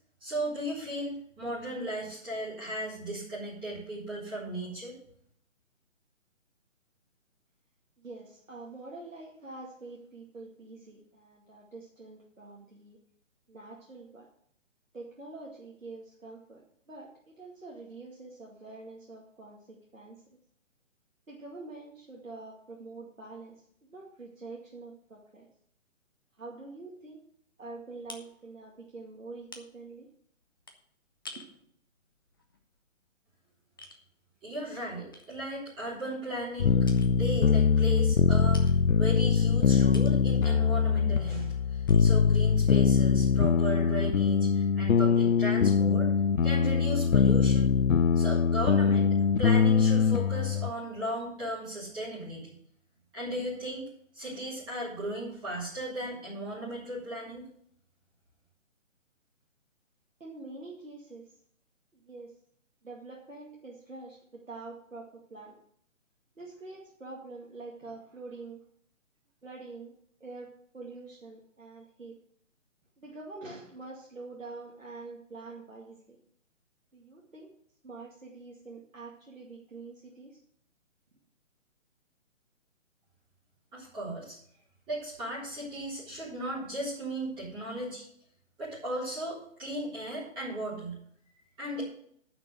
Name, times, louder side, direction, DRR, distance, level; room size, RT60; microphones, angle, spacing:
voice 1, 0.2-5.0 34.4-38.7 39.0-46.1 46.4-47.7 48.1-49.1 49.4-52.6 53.1-53.8 54.1-57.5 83.7-84.4 84.9-88.0 88.6-91.0 91.6-91.9, right 1 dB, 15° right, -11 dB, 3.7 m, -36 dB
voice 2, 8.0-13.0 13.5-14.3 14.9-20.2 21.3-25.5 26.4-27.2 27.6-30.1 31.4-31.6 60.2-61.3 61.9-62.3 62.8-65.5 66.4-68.6 69.4-69.9 70.2-72.2 73.0-76.2 76.9-77.5 77.8-80.4, right 3 dB, 75° right, -4 dB, 2.3 m, -46 dB
sound 1, 27.6-33.5 33.8-34.0 34.5-34.6 35.1-36.5 36.9-37.2 37.9-38.0 38.5-38.8 39.2-40.3 40.7-41.0 41.2-41.3 41.9-42.0, left 2 dB, 15° left, 0.5 m, -51 dB
sound 2, 36.6-50.7, left 6 dB, 85° left, 0.6 m, -23 dB
9.7 x 6.0 x 7.9 m, 0.65 s
figure-of-eight pair, 140°, 39 cm